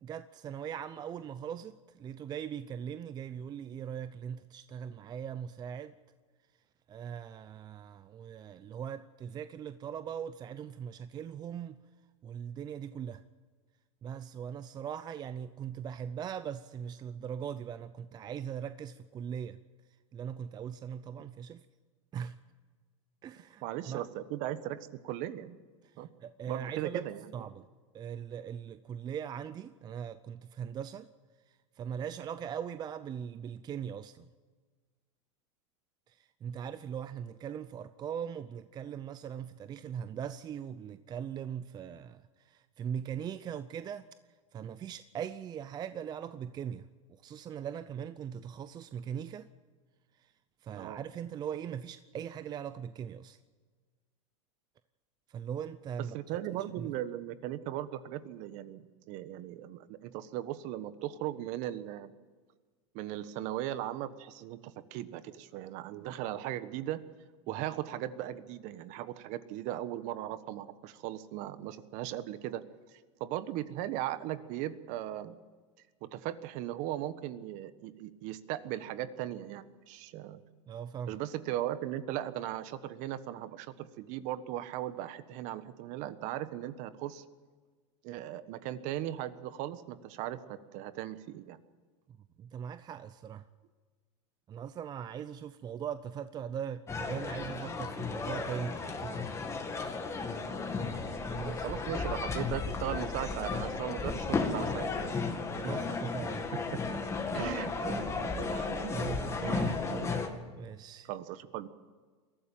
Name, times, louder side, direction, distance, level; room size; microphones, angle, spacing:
voice 1, 0.0-5.9 6.9-11.8 12.2-13.2 14.0-19.6 20.1-21.6 22.1-22.4 23.2-24.0 25.9-27.1 27.3-27.6 27.9-31.1 31.8-34.3 36.1-44.1 44.5-49.5 50.2-50.3 50.6-53.4 55.3-56.2 56.8-56.9 67.5-67.6 80.7-81.2 92.4-93.4 94.5-99.4 99.8-100.0 101.3-101.8 105.5-106.4 108.9-109.7 110.5-111.1, right 8 dB, 25° right, 0.6 m, -40 dB
voice 2, 23.6-25.6 26.0-26.1 26.5-27.2 50.8-51.0 56.1-62.1 62.9-67.0 67.5-72.6 72.9-75.3 76.0-80.4 81.1-87.2 88.0-91.6 101.6-105.1 105.6-105.8 106.5-106.8 107.3-108.9 109.4-110.1 111.0-111.7, right 13 dB, 50° right, 1.3 m, -38 dB
sound 1, 96.9-110.3, left 4 dB, 15° left, 2.3 m, -34 dB
22.0 x 14.0 x 9.0 m
hypercardioid pair, 120°, 16 cm